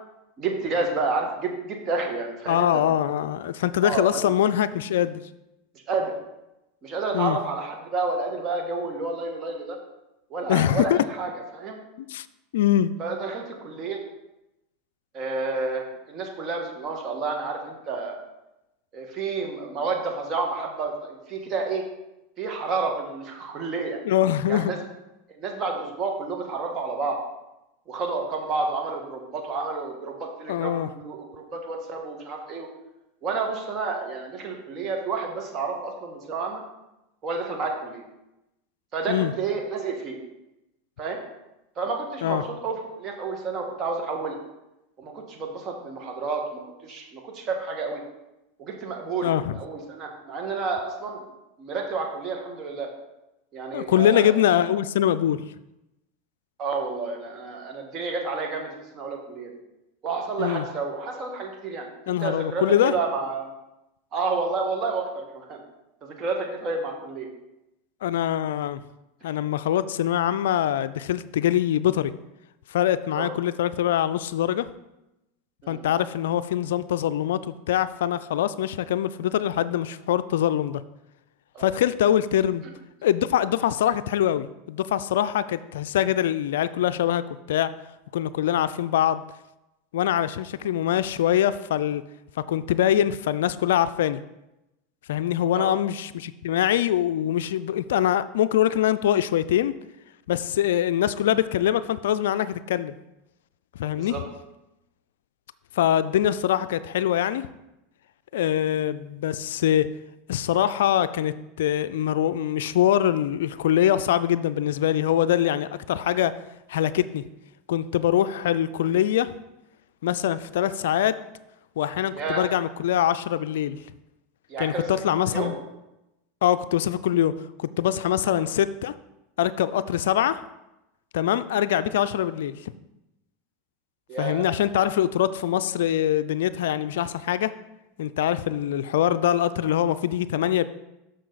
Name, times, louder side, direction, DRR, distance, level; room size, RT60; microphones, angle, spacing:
voice 1, 0.4-2.7 3.8-4.2 5.9-6.1 6.8-9.8 10.3-11.8 13.0-14.0 15.1-18.2 18.9-21.8 22.4-24.0 24.5-24.8 25.4-27.2 27.9-32.7 33.2-36.6 37.2-38.0 38.9-40.2 41.0-41.2 41.8-44.4 45.0-48.0 48.6-51.2 51.6-52.9 53.5-54.7 56.6-59.6 60.0-63.5 64.1-65.6 66.0-67.3 73.1-73.3 75.6-75.8 81.5-81.7 90.6-90.7 95.6-95.7 103.9-104.2 122.1-122.5 124.5-124.9 125.2-125.5 128.3-128.4 134.1-134.5, right 4 dB, 40° right, 2 dB, 1.6 m, -30 dB
voice 2, 2.5-5.2 7.1-7.4 10.5-11.0 12.1-12.3 12.5-13.0 24.0-24.7 30.5-30.9 39.1-39.3 42.2-42.4 49.2-49.6 53.7-55.5 60.4-60.6 62.1-62.9 68.0-68.8 69.2-72.1 72.7-74.7 75.7-80.8 81.6-82.6 83.0-87.7 88.1-89.2 89.9-92.0 92.5-94.2 95.1-99.7 100.3-102.9 103.8-104.1 105.8-107.5 108.3-109.9 110.3-116.3 116.7-117.2 117.7-119.3 120.0-121.2 121.8-123.8 124.6-125.5 126.4-127.3 127.6-129.0 129.4-130.4 131.1-132.7 134.2-137.5 138.0-140.6, left 11 dB, 75° left, 14 dB, 0.3 m, -23 dB
6.4 x 6.2 x 4.0 m, 0.93 s
hypercardioid pair, 100°, 0 cm